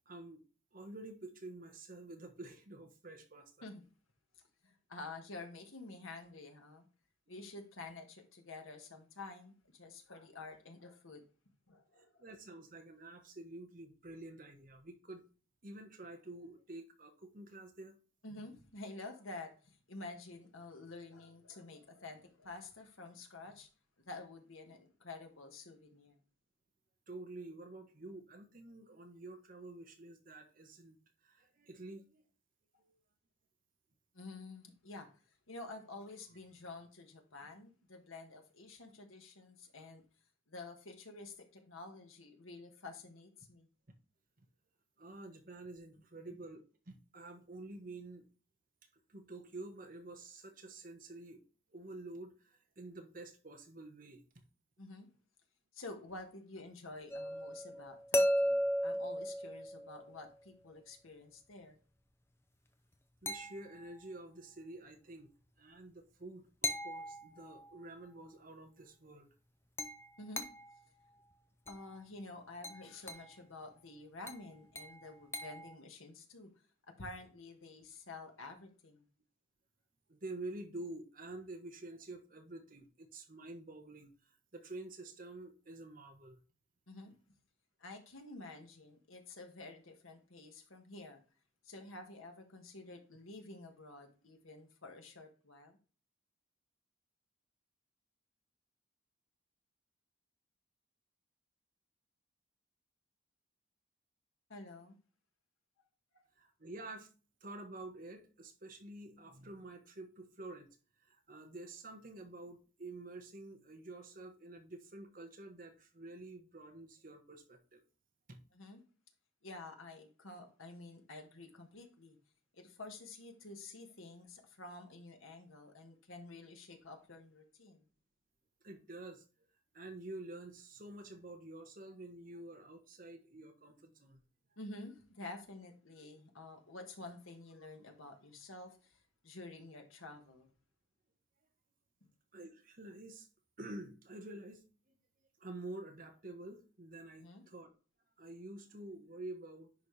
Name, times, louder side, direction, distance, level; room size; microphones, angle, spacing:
voice 1, 0.1-0.4 0.7-3.5 12.0-15.2 15.6-18.0 27.1-31.0 31.2-32.2 32.8-32.9 44.4-44.5 45.0-48.2 49.1-51.4 51.7-54.2 63.2-65.3 65.6-69.3 80.1-86.4 87.1-87.2 106.4-107.1 107.4-110.7 111.0-117.8 118.3-118.4 128.6-129.2 129.7-134.2 142.3-143.3 143.6-144.9 145.4-147.7 148.2-149.7, right 2 dB, 40° right, 1.2 m, -49 dB
voice 2, 4.6-6.9 7.3-11.2 11.7-12.1 18.2-23.7 24.0-26.2 34.1-35.1 35.5-40.0 40.5-43.7 54.8-55.1 55.7-61.8 70.2-70.5 71.7-76.5 77.0-79.0 86.9-87.1 87.8-91.2 91.6-95.8 104.5-104.9 106.1-106.2 118.5-118.8 119.4-122.2 122.5-127.8 134.6-140.5 147.2-147.4, left 2 dB, 80° left, 1.6 m, -50 dB
sound 1, 57.1-60.2 63.3-64.1 66.6-67.8 69.8-70.8 71.7-71.9 72.6-73.4 74.3-75.8, equal, 10° left, 0.6 m, -37 dB
10.0 x 4.3 x 3.3 m
head